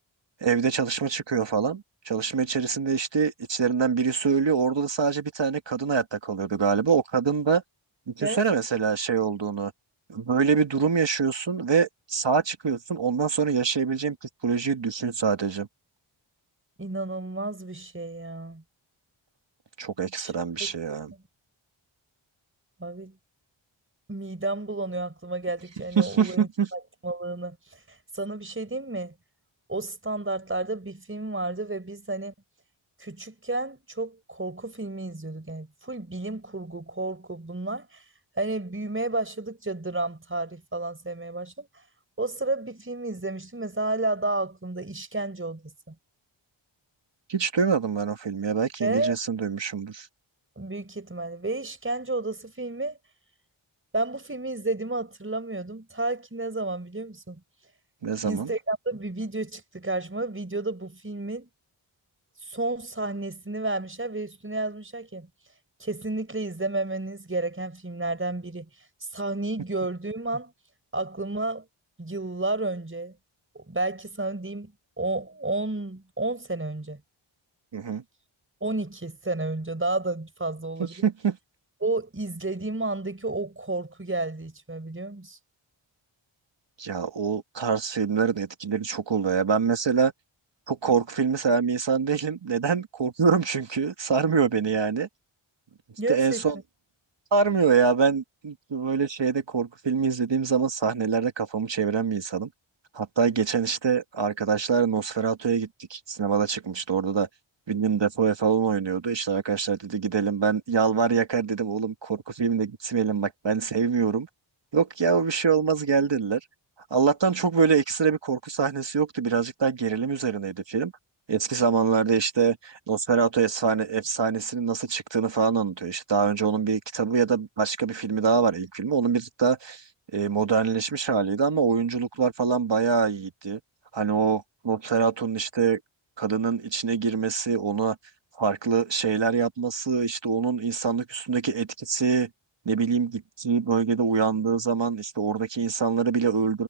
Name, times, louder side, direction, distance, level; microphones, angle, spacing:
voice 1, 0.4-7.6 8.1-9.7 10.1-15.7 19.8-21.1 26.0-26.7 47.3-50.1 58.0-58.5 77.7-78.0 80.8-81.4 86.8-90.1 90.7-95.1 96.1-96.6 97.3-102.5 102.9-107.3 107.7-114.3 114.7-116.4 116.9-120.9 121.3-129.8 130.1-133.6 133.9-135.8 136.2-138.0 138.4-142.3 142.7-146.6, right 6 dB, 60° right, 1.9 m, -25 dB
voice 2, 16.8-18.6 20.1-20.3 20.6-20.7 22.8-23.1 24.1-29.1 29.7-32.3 33.0-38.0 38.4-41.8 42.2-45.9 48.8-49.1 50.6-53.0 53.9-57.4 58.2-61.5 62.4-65.3 65.8-70.5 70.9-71.6 72.0-73.1 73.5-74.7 75.0-77.0 78.6-81.0 81.8-85.4 96.0-96.4, right 2 dB, 25° right, 4.9 m, -31 dB
wide cardioid pair, 75°, 50 cm